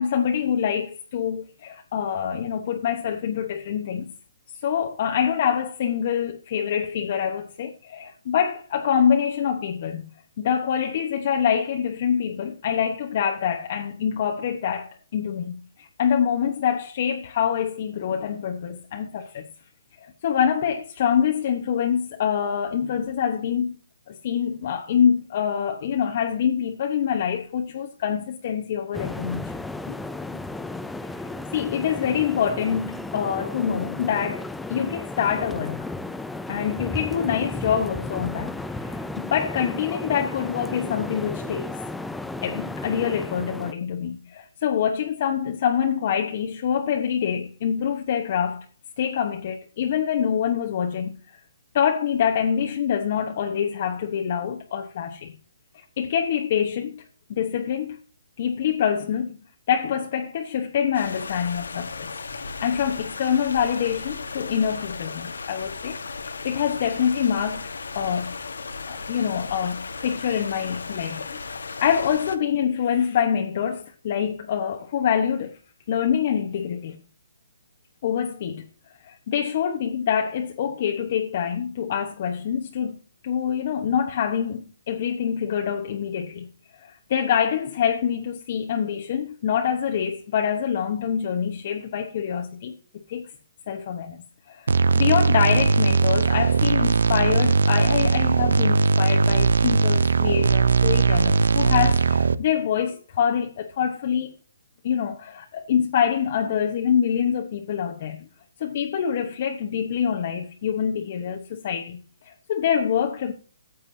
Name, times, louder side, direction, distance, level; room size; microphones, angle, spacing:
voice 1, 0.0-4.1 4.6-10.0 10.4-19.5 20.0-23.8 24.1-30.0 31.1-35.9 36.5-41.8 42.4-48.7 49.0-51.4 51.7-55.3 55.7-57.0 57.3-58.0 58.4-59.4 59.7-62.1 62.3-66.0 66.2-68.3 68.8-75.6 75.9-77.0 78.0-78.7 79.0-83.0 83.2-92.7 93.1-93.3 93.7-104.3 104.8-108.2 108.6-113.3, left 8 dB, 45° left, 1.1 m, -25 dB
sound 1, 28.9-43.7, left 2 dB, 5° left, 0.4 m, -34 dB
sound 2, 60.9-72.4, left 4 dB, 90° left, 1.5 m, -35 dB
Fake Moog, 94.7-102.4, right 4 dB, 85° right, 0.7 m, -19 dB
14.5 x 8.2 x 2.8 m
hypercardioid pair, 160°, 0 cm